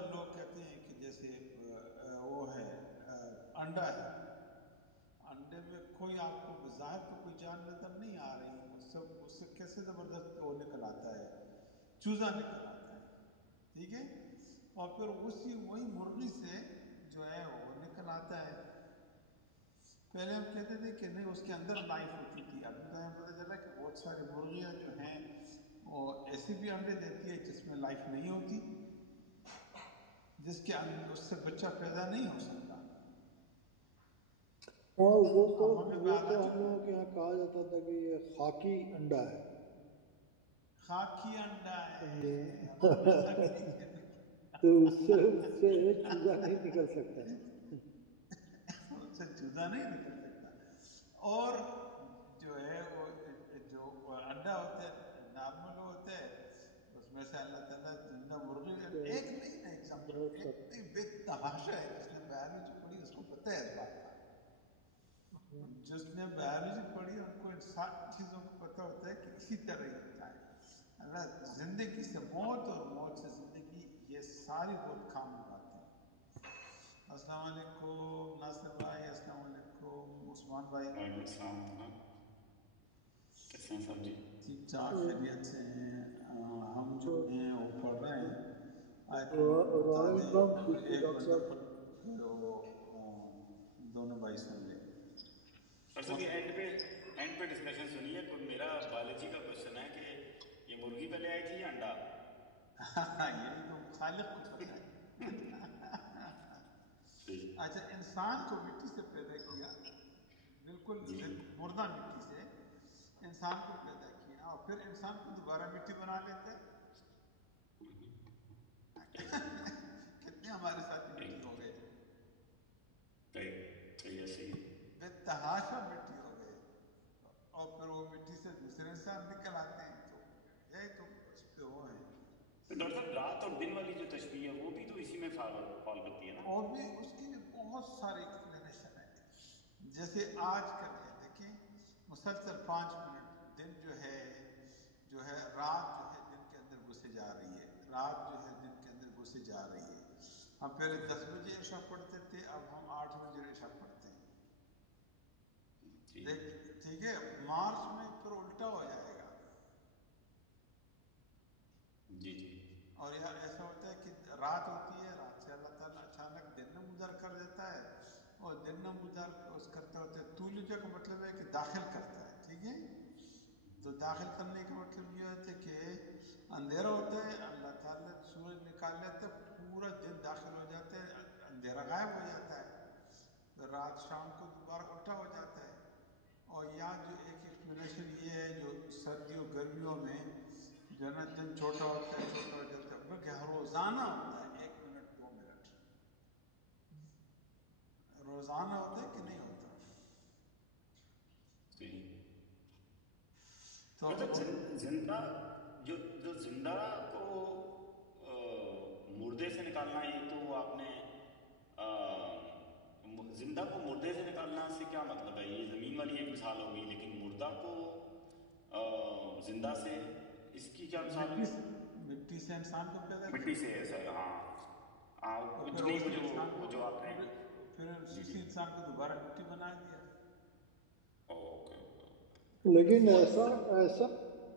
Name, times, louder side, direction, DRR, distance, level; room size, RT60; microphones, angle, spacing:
voice 1, 0.0-4.1 5.2-11.3 12.0-13.1 13.7-14.1 14.4-16.7 17.0-18.6 19.9-28.6 29.4-30.0 30.4-32.8 35.6-36.6 40.8-43.9 46.0-46.5 47.3-47.5 48.7-50.2 50.4-64.1 65.6-70.4 70.6-75.8 76.4-81.0 83.3-83.7 84.4-88.4 89.1-90.4 90.7-91.4 91.9-93.4 93.8-95.3 95.7-96.3 97.0-97.4 102.8-104.8 105.2-105.3 105.8-106.6 107.1-109.7 110.5-112.5 112.9-116.6 118.9-121.7 124.9-126.6 127.2-132.1 136.4-139.0 139.3-144.4 144.7-154.2 156.2-156.4 156.8-159.3 163.0-172.8 173.2-173.5 173.8-179.3 179.6-182.7 183.1-183.3 183.6-185.8 186.5-195.6 196.9-197.1 198.1-200.1 203.4-204.5 221.0-221.5 221.9-223.6 225.6-226.7 227.1-227.3 227.5-230.0 233.0-233.3, left 1 dB, 15° right, 1 dB, 1.9 m, -45 dB
voice 2, 35.0-39.4 42.0-43.5 44.6-47.3 58.9-59.2 60.1-60.5 65.5-65.7 84.9-85.1 87.1-87.3 89.3-90.8 91.0-91.4 109.5-109.7 232.6-234.1, right 5 dB, 50° right, 7 dB, 0.8 m, -30 dB
voice 3, 80.9-81.9 83.5-84.2 96.0-96.8 97.2-102.0 105.2-105.5 107.3-107.5 110.4-110.5 111.0-111.2 117.8-118.1 119.1-119.3 121.2-121.3 123.3-123.6 124.0-124.6 132.7-136.5 156.1-156.3 162.1-162.5 173.8-174.0 199.1-199.3 201.8-202.0 204.1-205.4 205.8-207.6 208.2-211.0 211.8-212.6 213.0-218.0 218.7-220.1 220.5-221.5 223.3-224.5 225.2-227.2 228.1-228.4 231.3-232.1 233.1-233.2, left 2 dB, 45° left, -1 dB, 3.3 m, -43 dB
20.5 x 17.0 x 8.7 m, 2.1 s
omnidirectional pair, 1.6 m